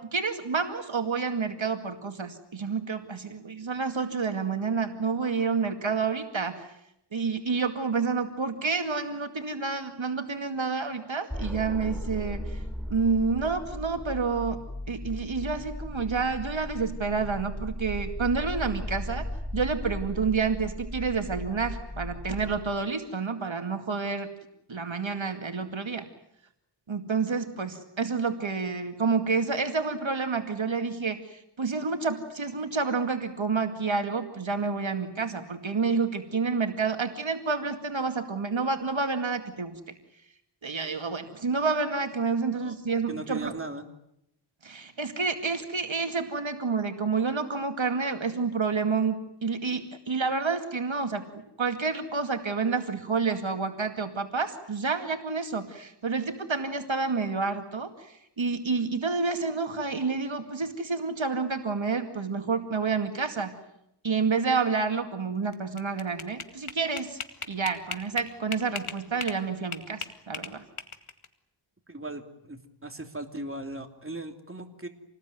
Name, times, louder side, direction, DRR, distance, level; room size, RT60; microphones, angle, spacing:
voice 1, 0.0-6.7 7.1-12.6 12.9-14.6 14.9-19.3 19.5-24.3 24.7-26.1 26.9-39.8 40.6-43.5 44.6-49.2 49.4-63.5 64.0-67.2 67.5-70.6, right 4 dB, 70° right, 5 dB, 2.3 m, -29 dB
sound 1, 11.3-22.6, left 1 dB, 5° left, 2.8 m, -36 dB
voice 2, 43.1-43.9 71.9-74.9, right 2 dB, 25° right, 4 dB, 3.1 m, -38 dB
sound 2, 65.5-69.4 69.7-71.2, left 5 dB, 90° left, 2.1 m, -37 dB
27.5 x 20.0 x 9.5 m, 0.79 s
wide cardioid pair, 70°, 48 cm